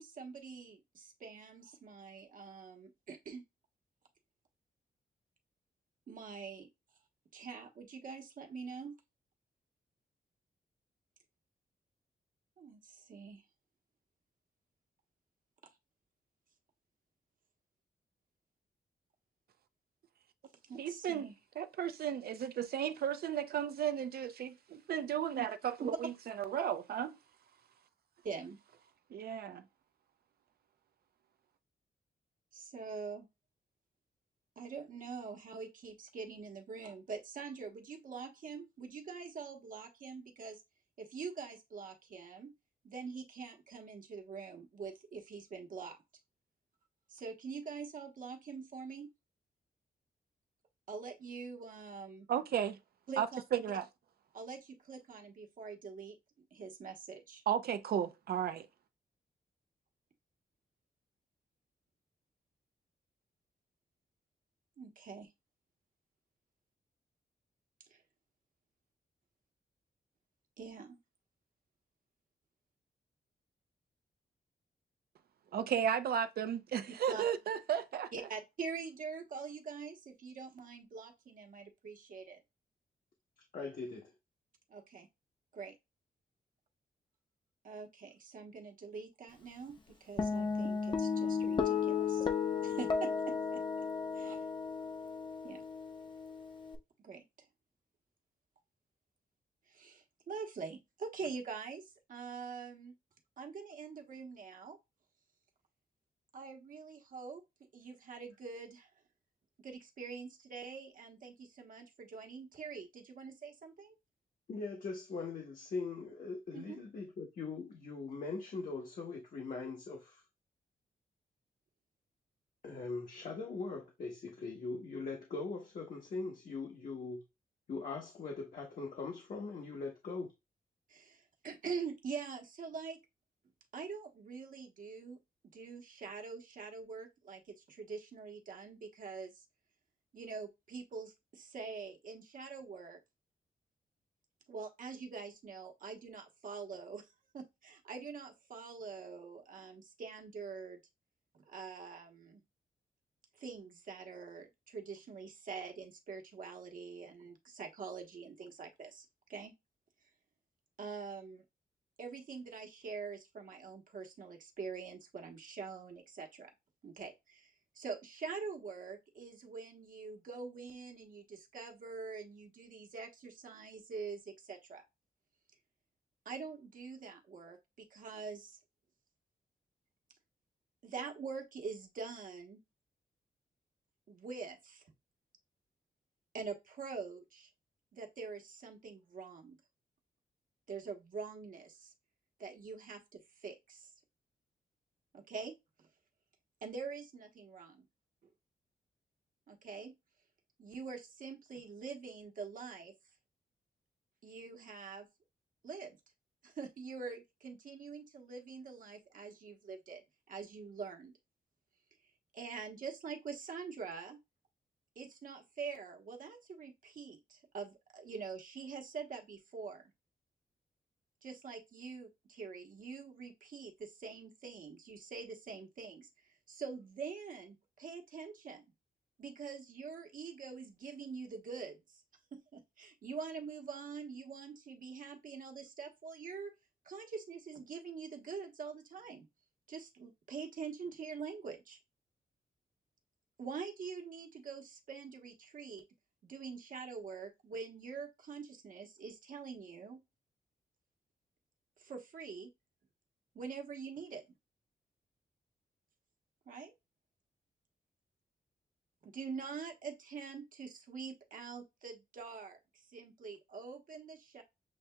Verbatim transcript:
somebody spams my um, my chat, would you guys let me know? Let's see. He's been, that person, is it the same person that comes in and do, he's been doing that a couple of weeks in a row, huh? Yeah. Yeah. So, I don't know how he keeps getting in the room, but Sandra, would you block him? Would you guys all block him? Because if you guys block him, then he can't come into the room with, if he's been blocked. So can you guys all block him for me? I'll let you, um, okay, I'll have to figure out. I'll let you click on him before I delete his message. Okay, cool. All right. Okay. Yeah. Okay, I blocked him. Yeah, Terry, Dirk, all you guys, if you don't mind blocking him, I'd appreciate it. I did it. Okay, great. Okay, so I'm going to delete that now because I think it's just ridiculous. Yeah, great. Lovely. Okay, you guys, um, I'm going to end the room now. I really hope you've had a good good experience today, and thank you so much for joining. Terry, did you want to say something? Yeah, just one little thing, a, a mm-hmm. little bit what you, you mentioned also, it reminds of um, shadow work, basically. You you let go of certain things. You, you, you ask where the pattern comes from, and you let go. Yeah, so like, I don't really do do shadow shadow work like it's traditionally done, because you know people say in shadow work, well, as you guys know, I do not follow I do not follow um, standard um, things that are traditionally said in spirituality and psychology and things like this. Okay. Um, Everything that I share is from my own personal experience, what I'm shown, et cetera. Okay, so shadow work is when you go in and you discover and you do these exercises, et cetera. I don't do that work because that work is done with an approach that there is something wrong. There's a wrongness that you have to fix, okay? And there is nothing wrong, okay? You are simply living the life you have lived. You are continuing to living the life as you've lived it, as you learned. And just like with Sandra, it's not fair. Well, that's a repeat of, you know, she has said that before. Just like you, Terry, you repeat the same things. You say the same things. So then pay attention, because your ego is giving you the goods. You want to move on. You want to be happy and all this stuff. Well, your consciousness is giving you the goods all the time. Just pay attention to your language. Why do you need to go spend a retreat doing shadow work when your consciousness is telling you for free whenever you need it? Right? Do not attempt to sweep out the dark. Simply open the sh-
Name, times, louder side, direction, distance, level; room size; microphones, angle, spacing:
voice 1, 0.0-3.4 6.1-6.7 7.3-9.0 12.6-13.4 15.6-15.7 20.7-21.3 25.8-25.9 28.2-28.6 32.5-33.3 34.6-40.6 41.0-42.5 42.8-46.0 47.1-49.1 50.9-52.3 53.1-53.4 54.3-57.4 64.8-65.3 67.9-68.0 70.6-71.0 77.1-77.2 78.1-82.4 84.7-85.1 85.5-85.7 87.6-92.3 92.6-93.9 94.1-94.4 95.4-95.6 97.0-97.2 99.7-102.9 103.4-104.8 106.3-107.4 107.7-108.9 109.6-113.9 116.5-116.8 130.9-133.0 133.7-135.2 135.5-139.4 140.1-143.0 144.5-150.8 151.3-152.4 153.4-159.0 159.3-159.5 160.8-161.4 162.0-166.5 166.8-174.8 176.2-177.6 177.9-178.6 180.8-182.6 184.1-184.8 186.3-187.5 187.9-189.6 190.7-191.9 192.4-193.9 195.1-195.5 196.6-197.9 199.5-199.9 200.6-202.9 204.2-205.1 205.6-206.0 206.4-210.0 210.3-211.1 212.3-214.2 215.0-219.9 221.2-226.1 226.5-228.6 229.2-232.0 232.3-236.5 236.8-239.3 239.7-241.8 243.4-245.8 246.2-250.0 251.8-252.5 253.3-254.2 256.5-256.7 259.0-262.6 262.9-264.4, right 5 dB, 60° right, 1.1 m, -45 dB
voice 2, 20.8-21.3 21.6-26.1 26.4-27.2 29.1-29.6 52.3-52.8 53.2-53.9 57.5-58.7 75.5-78.1, right 9 dB, 85° right, 0.6 m, -34 dB
voice 3, 83.5-84.1 114.5-120.2 122.6-127.2 127.7-130.3, left 4 dB, 60° left, 1.1 m, -41 dB
Guitar, 90.2-96.7, left 6 dB, 30° left, 0.7 m, -34 dB
7.5 x 2.8 x 2.3 m
wide cardioid pair, 155°, 15 cm